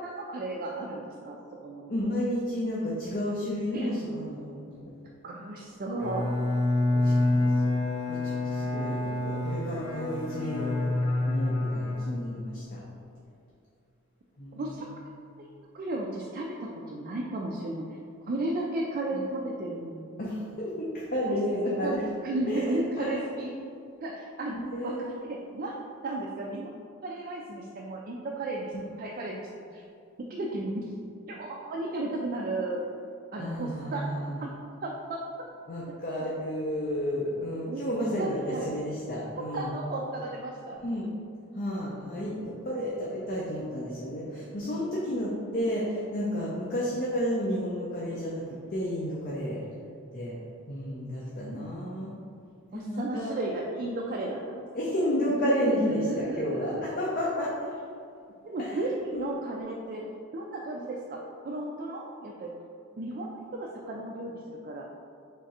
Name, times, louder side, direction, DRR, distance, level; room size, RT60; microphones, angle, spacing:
voice 1, 0.0-1.4 1.6-1.9 3.7-4.0 5.2-6.3 14.5-14.9 15.4-15.5 15.7-17.8 18.3-20.1 21.3-21.4 21.8-21.9 22.2-23.5 24.0-24.6 24.8-24.9 25.2-26.7 27.0-29.8 30.3-30.8 31.3-32.8 33.3-34.1 34.8-35.2 37.7-37.8 38.2-38.7 39.4-40.8 52.7-54.6 55.3-56.9 58.4-60.0 60.3-61.2 61.4-62.5 63.0-64.9, right 2 dB, 40° right, -2 dB, 0.3 m, -34 dB
voice 2, 1.9-4.6 4.8-5.0 6.8-7.7 8.1-10.9 11.2-12.8 14.4-14.8 19.1-19.3 20.2-22.0 22.5-22.6 23.0-23.2 24.5-25.1 28.7-28.8 33.4-34.5 35.7-39.7 40.8-41.1 41.5-49.6 50.1-50.3 50.7-52.1 52.7-53.4 54.7-57.5 58.6-58.8 59.1-59.3, equal, 45° left, -5 dB, 0.6 m, -31 dB
Bowed string instrument, 6.0-12.6, left 2 dB, 75° left, 0.7 m, -28 dB
3.7 x 3.3 x 4.1 m, 2.5 s
head